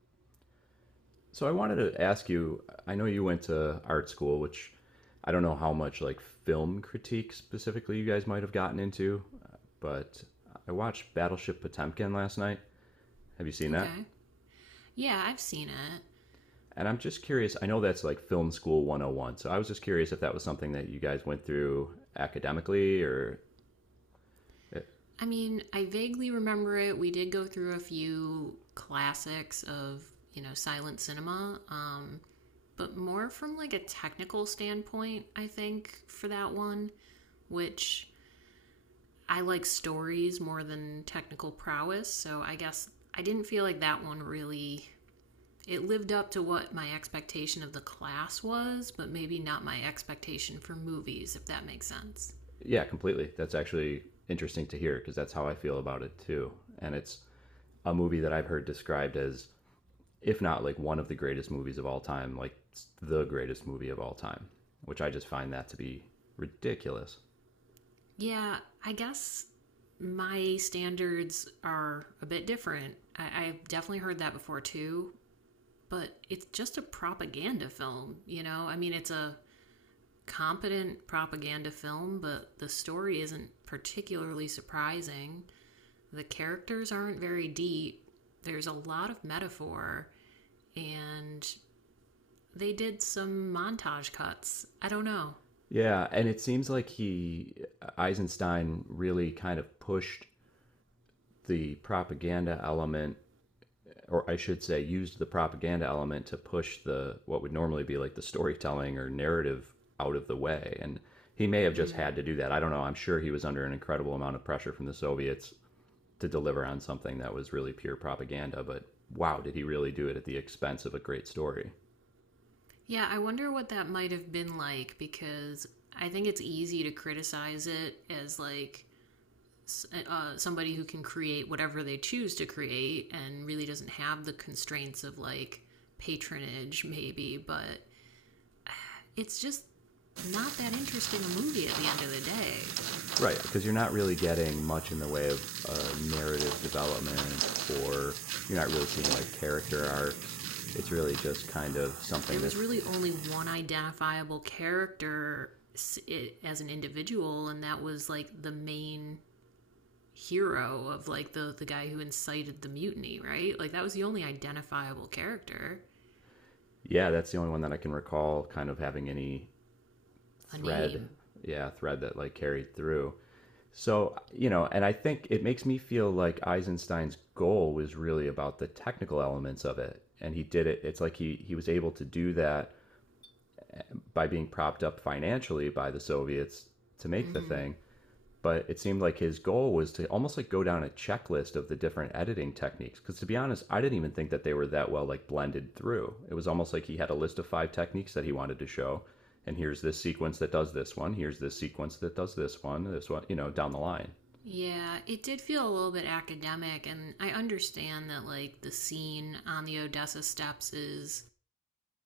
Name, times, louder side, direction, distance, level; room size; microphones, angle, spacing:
voice 1, 1.3-4.7 5.2-9.3 9.8-10.2 10.7-12.6 13.4-13.9 16.8-23.4 24.7-24.8 52.6-54.0 54.3-57.2 57.8-59.5 60.2-64.5 64.9-66.1 66.4-67.2 95.7-100.3 101.4-103.2 104.1-109.7 110.0-115.5 116.2-118.8 119.1-121.7 143.2-148.2 148.5-150.4 150.7-152.5 166.8-169.5 170.5-171.0 171.4-173.5 173.7-182.7 183.7-186.6 187.0-187.7 188.4-199.1 199.5-204.1, equal, 5° left, 0.6 m, -33 dB
voice 2, 13.7-14.0 14.7-16.0 25.2-30.0 30.3-32.2 32.8-36.9 37.5-38.0 39.3-42.8 43.1-44.9 45.7-52.3 68.2-69.4 70.0-75.1 75.9-79.4 80.3-85.4 86.1-87.9 88.4-90.0 90.8-91.5 92.5-95.4 111.7-112.1 122.9-125.7 125.9-128.7 129.7-135.5 136.0-137.8 138.7-139.6 140.2-142.7 152.3-155.5 155.7-159.2 160.2-165.8 170.5-171.1 187.2-187.6 204.4-211.2, right 4 dB, 70° right, 1.1 m, -36 dB
sound 1, 140.2-153.6, right 10 dB, 90° right, 0.6 m, -38 dB
Chink clink, 183.2-183.4 185.4-185.6 187.3-187.5 188.8-189.0, left 3 dB, 20° left, 1.5 m, -55 dB
17.5 x 8.8 x 6.2 m
head